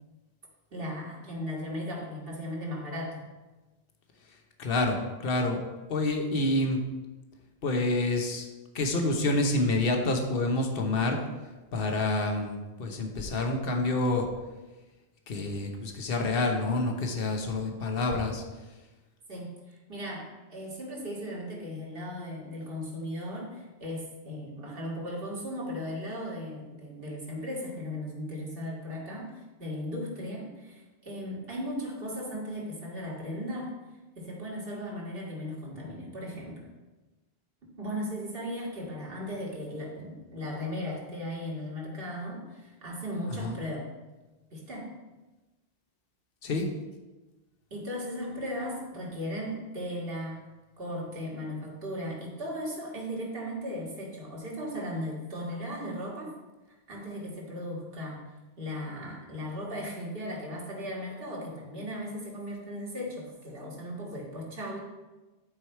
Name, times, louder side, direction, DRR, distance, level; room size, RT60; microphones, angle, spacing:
voice 1, 0.7-3.2 19.3-33.8 34.2-36.7 37.8-43.9 44.5-44.9 47.7-50.4 50.8-56.4 56.7-58.3 58.6-64.8, equal, 65° right, -3 dB, 2.0 m, -37 dB
voice 2, 4.6-5.6 5.9-6.8 7.6-8.5 8.7-11.2 11.7-14.3 15.3-18.4 43.3-43.6 46.4-46.7, left 2 dB, 65° left, 3 dB, 1.2 m, -28 dB
10.0 x 4.8 x 4.5 m, 1.1 s
omnidirectional pair, 1.0 m